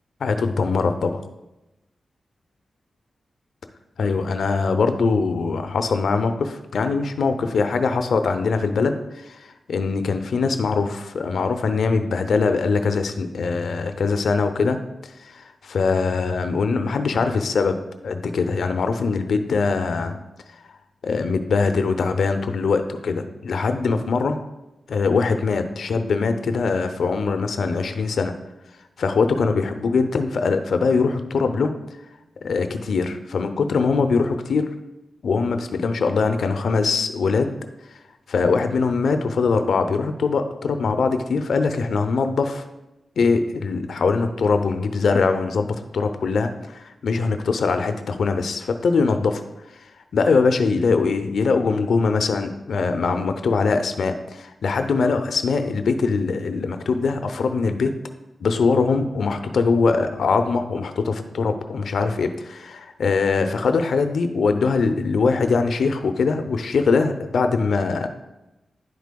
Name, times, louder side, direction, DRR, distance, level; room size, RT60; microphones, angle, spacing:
voice 1, 0.2-1.2 4.0-14.8 15.2-17.8 18.0-20.2 21.0-24.4 24.9-28.3 29.0-31.7 32.4-34.7 35.2-37.5 38.3-42.6 43.2-49.4 50.1-57.9 58.4-68.1, left 4 dB, 75° left, 8 dB, 0.6 m, -22 dB
11.0 x 4.7 x 2.2 m, 0.96 s
cardioid pair, 50°, 0 cm